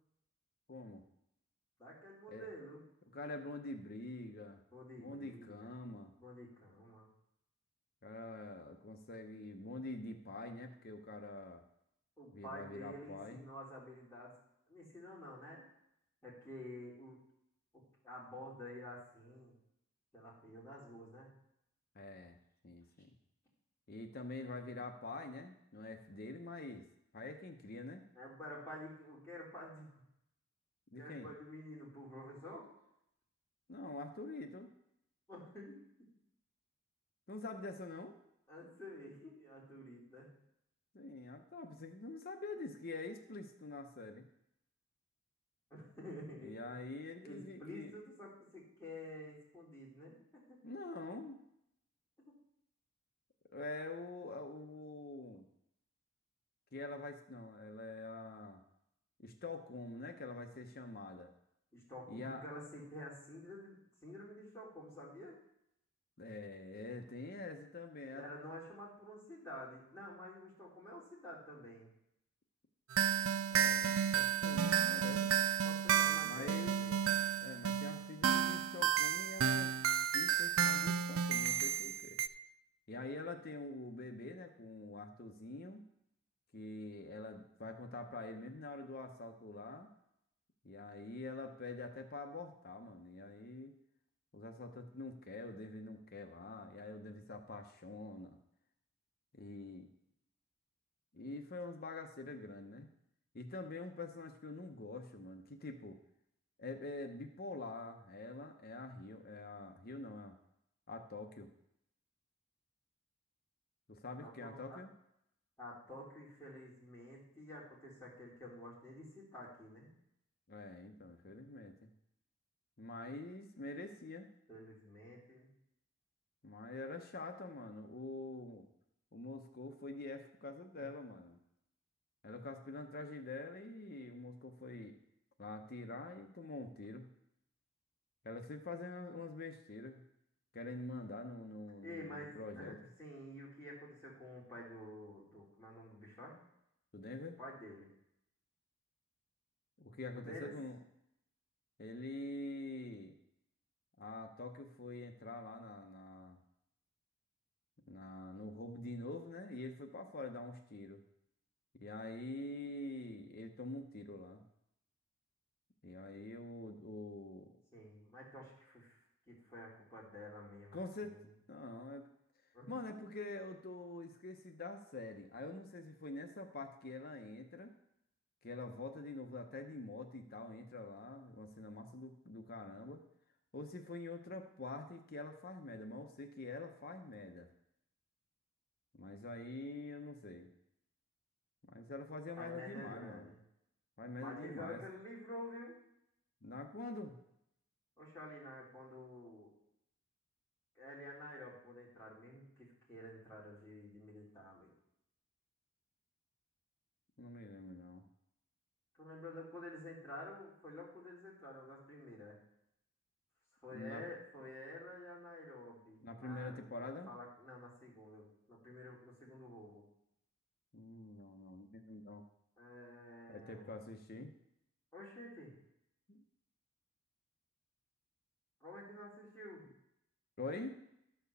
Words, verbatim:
Como? Daquele É, modelo. o cara é bom de briga, Bom de bom de briga, cama, bom de cama. o cara consegue, bom de, de pai, né? Porque o cara O vi- vai pai virar dele pai. ensinou as habilidades. Não ensinou não, né? É porque o, o, a borda aí assim, ela filha das duas, né? É, sim, sim. E também vai virar pai, né? Não é dele, mas pai é quem cria, né? É, para pai de, eu quero pai de, De quero pai de quem? menino pro professor? Não, Arthurito. Tu não sabe dessa, não? Ah, sei, a Turita, né? Sim, ah, tá. Pensei que tu não sabia disso, que é explícito na série. E aí ele quis. vi- Explícito, que- só que você quer escondido, né? Não, é o, é o. Que ela vai. Não, ela é a. Estocolmo, né? Que ela vai ser chamada. E Estocolmo, porque ela a. sempre tem a síndrome, síndrome de Estocolmo, sabia? É, é, tem essa também. Ela não é chamada por uma cidade. Não, mas o Estocolmo é uma cidade também. É, pode ser, né? É. Nossa, não é, mas é, Mas, é. é, mas tem a síndrome de Estocolmo e ela quis ser chamada de Estocolmo, não sei por quê. E aí ela tem o bebê, né, com o Arthurzinho, que ela vai contar pra ele mesmo na hora do assalto lá. E aí ela pede até pra abortar, mano. E aí os assaltantes não querem, o David não quer lá. E aí o David se apaixona. E, e foi umas bagaceiras grandes, né? E também um personagem que eu não gosto, mano. Que tipo, é, é bipolar. Ela é a Rio. É a Rio não, é a, a Tóquio. Tu sabe A, quem é a To- Tóquio? a, a Tóquio, infelizmente, aconteceu aquele que eu não gosto nem de citar aqui, né? É, então, infelizmente. Mas merecia. Infelizmente. Mas era chata, mano. O, o Moscou foi de F por causa dela, mano. Ela com as pilantras dela e o Moscou foi lá atirar e tomou um tiro. Ela sempre fazendo umas besteiras, querendo mandar no, no, Ei, no, no mas, projeto sim, e o que aconteceu com o pai do, do como é o nome do bicho lá? do O Denver. pai dele. O que O aconteceu deles? com ele? A Tóquio foi entrar lá na, na, na- no roubo de novo, né? E ele foi pra fora dar uns tiros. E aí ele toma um tiro lá. E aí o, o... Sim, mas tu acha que foi, que foi a culpa dela mesmo, Com certeza. assim? Não, é... Mano, é porque eu tô esqueci da série. Aí eu não sei se foi nessa parte que ela entra, que ela volta de novo até de moto e tal, entra lá, uma cena massa do, do caramba. Ou se foi em outra parte que ela faz merda. Mas eu sei que ela faz merda. Mas aí eu não sei. Mas ela fazia Faz merda merda demais, demais, mano. né? Faz merda Mas teve hora que demais. ele livrou, viu? Na quando? Oxe, ali na, quando ela e a Nairobi, quando entraram, mesmo que, que eles entraram de, de militar ali. Não me lembro, não. Tu lembra de quando eles entraram? Foi logo quando eles entraram, nas primeiras. Foi, Na, é, foi ela e a Nairobi. na primeira Na, temporada? fala, não, na segunda. No primeiro, no segundo roubo. Hum, não, não, não lembro, não. É tempo que eu É... assisti. Oxente, como é que não assistiu? Oi?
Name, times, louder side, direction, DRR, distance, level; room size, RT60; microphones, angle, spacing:
voice 1, 0.7-1.0 2.3-2.5 3.1-4.6 5.0-6.1 8.0-11.6 12.3-13.4 21.9-22.4 22.6-23.1 23.9-26.8 27.1-28.0 30.9-31.3 33.7-34.7 37.3-38.1 40.9-44.3 46.4-47.9 50.6-51.4 53.5-55.5 56.7-58.6 59.2-61.3 62.1-62.4 66.2-68.2 73.5-75.3 76.2-76.8 77.4-79.7 80.1-82.2 82.9-85.8 86.5-89.9 90.6-93.7 94.3-98.4 99.3-99.9 101.1-102.9 103.3-106.0 106.6-110.3 110.9-111.5 113.9-114.9 120.5-121.9 122.8-124.3 126.4-128.7 129.1-131.4 132.2-135.0 135.4-137.1 138.2-140.0 140.5-142.8 146.9-147.4 149.8-150.8 151.8-153.1 154.0-156.4 157.9-161.0 161.7-164.4 165.8-167.5 170.7-171.1 171.5-172.1 172.7-177.7 178.4-183.0 183.5-187.5 188.9-190.5 191.6-193.3 194.0-194.8 196.4-197.2 207.2-208.0 213.7-214.0 216.0-217.1 220.7-222.2 223.3-224.3 226.1-226.2 230.4-230.8, left 2 dB, 50° left, 6 dB, 0.8 m, -46 dB
voice 2, 1.8-2.8 4.7-5.7 6.2-7.1 12.2-14.3 14.7-15.6 16.2-17.2 17.7-19.6 20.1-21.3 28.1-29.9 31.0-32.7 35.3-36.1 38.5-40.3 45.7-46.8 47.2-50.6 52.3-52.4 61.7-65.4 68.1-71.9 75.6-77.0 114.2-114.8 115.6-119.9 124.5-125.5 141.8-146.4 147.4-147.9 150.1-150.5 167.7-169.0 169.3-171.3 172.5-173.1 192.4-193.4 194.2-195.8 198.0-199.5 200.7-204.7 209.0-212.4 213.6-219.8 222.6-223.8 224.9-225.5 228.6-229.7, left 1 dB, 15° left, -6 dB, 3.1 m, -50 dB
sound 1, 72.9-82.3, right 8 dB, 85° right, 0.5 m, -32 dB
12.5 x 4.5 x 6.9 m, 0.77 s
head